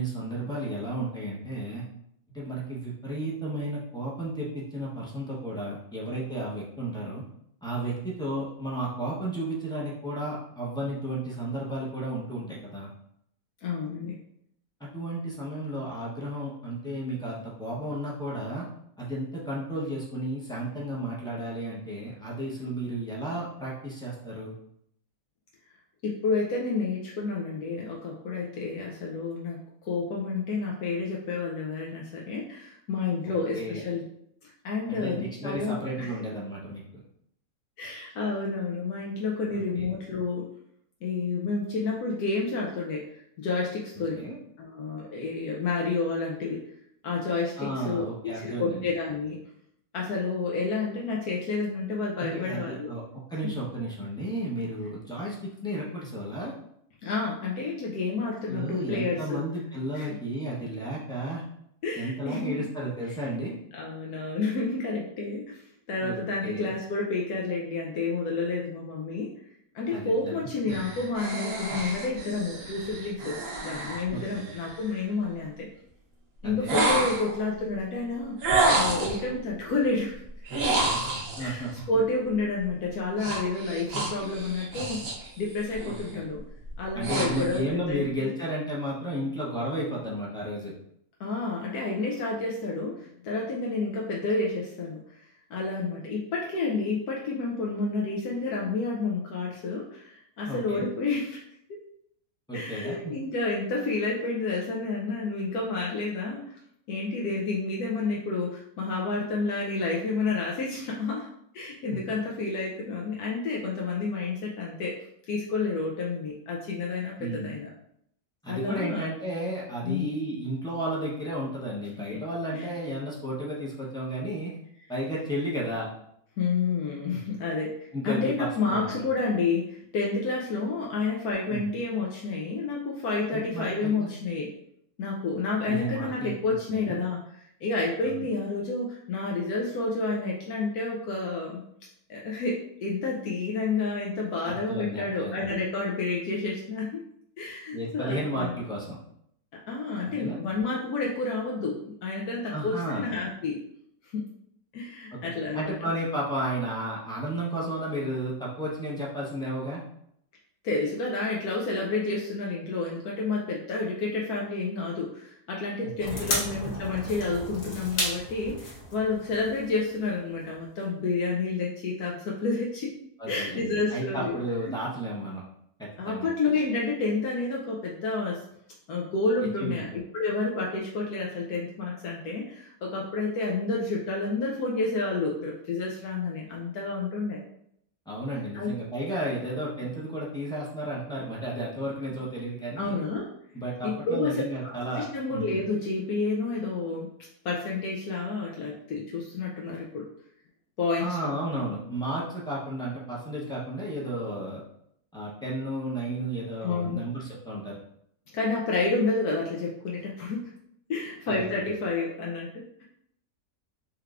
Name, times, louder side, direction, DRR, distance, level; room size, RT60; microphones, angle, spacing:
voice 1, 0.0-1.8 2.3-7.2 7.6-12.9 14.8-18.7 19.0-24.5 33.5-33.8 34.9-37.0 39.5-39.9 44.2-44.4 47.6-48.9 52.2-56.5 58.5-61.4 62.0-63.5 66.0-66.7 69.9-70.8 74.1-74.5 76.4-76.8 81.4-81.7 85.8-86.3 86.9-90.7 100.5-100.9 102.5-103.0 111.9-112.0 117.2-117.6 118.4-124.5 124.9-125.9 127.9-129.0 131.5-131.7 133.3-134.1 135.6-136.3 136.7-137.1 138.0-138.3 144.4-145.4 147.7-149.0 150.0-150.4 152.5-153.1 155.1-155.2 155.5-159.8 165.8-166.4 173.2-175.4 175.8-176.3 179.6-179.9 188.1-193.0 193.5-195.6 201.0-204.6 205.1-207.7 211.3-211.7, right 1 dB, 5° left, -5 dB, 0.5 m, -33 dB
voice 2, 13.6-14.2 26.0-34.0 34.4-36.1 37.8-40.5 41.0-44.2 44.6-46.6 47.0-49.4 49.9-52.9 53.4-53.5 57.0-59.4 59.9-60.1 61.8-62.5 63.7-65.6 65.9-69.3 69.7-75.7 76.4-80.1 81.4-85.0 85.4-86.4 86.8-88.3 91.2-95.2 95.5-101.4 101.7-101.8 102.5-106.5 106.9-111.3 111.5-115.0 115.3-117.7 118.5-119.1 119.8-120.1 122.1-122.2 122.5-122.7 126.4-134.5 135.0-141.6 142.1-147.0 147.4-148.5 149.7-153.6 154.1-154.2 154.7-155.8 160.6-172.9 173.3-174.4 174.7-174.8 176.0-178.4 178.9-187.4 188.5-188.7 192.8-193.3 193.8-197.1 197.4-200.1 200.8-201.0 206.6-207.0 208.3-210.5 210.9-212.8, left 3 dB, 75° left, -3 dB, 1.1 m, -30 dB
sound 1, 70.7-74.9 76.6-77.4 78.4-79.2 80.4-81.5 83.2-85.3 85.6-86.0 86.6-87.6, right 2 dB, 60° right, 1.1 m, -29 dB
sound 2, 166.0-170.5 170.8-170.9, left 1 dB, 55° left, 1.3 m, -34 dB
4.4 x 3.2 x 2.4 m, 0.71 s
omnidirectional pair, 1.7 m